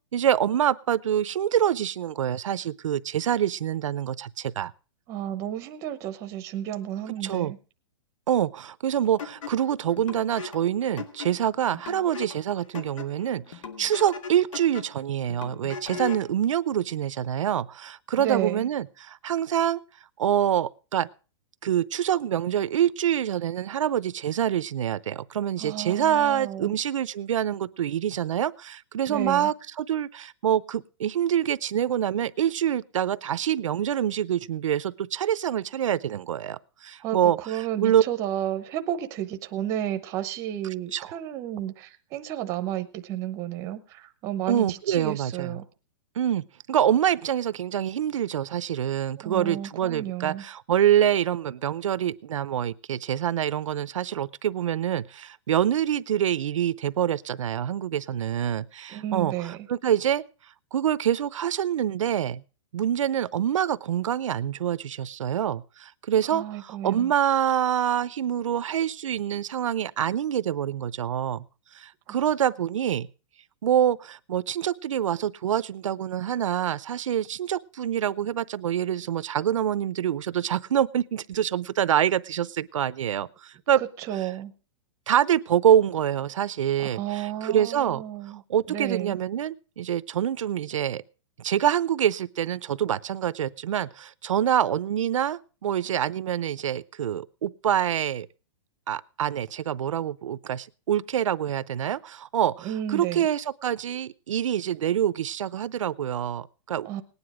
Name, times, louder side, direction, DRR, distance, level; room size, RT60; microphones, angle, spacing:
voice 1, 0.1-4.7 7.2-7.5 8.3-19.8 20.2-21.1 21.6-38.0 40.9-41.1 44.5-45.6 46.2-60.2 60.7-62.4 62.7-71.5 71.7-73.1 73.6-83.8 84.2-84.3 85.1-88.0 88.5-91.0 91.4-98.3 98.9-107.0, right 10 dB, 80° right, 17 dB, 0.7 m, -26 dB
voice 2, 5.1-7.6 18.2-18.7 25.6-26.7 29.1-29.5 37.0-37.2 37.5-45.6 49.2-50.4 58.9-59.6 66.3-67.1 72.1-72.2 84.1-84.5 86.9-88.4 88.7-89.2 102.6-103.2 106.8-107.0, right 11 dB, 20° right, 9 dB, 0.8 m, -32 dB
sound 1, 9.2-16.3, left 5 dB, 85° left, 2.4 m, -39 dB
18.5 x 9.8 x 4.9 m, 0.36 s
hypercardioid pair, 175°, 16 cm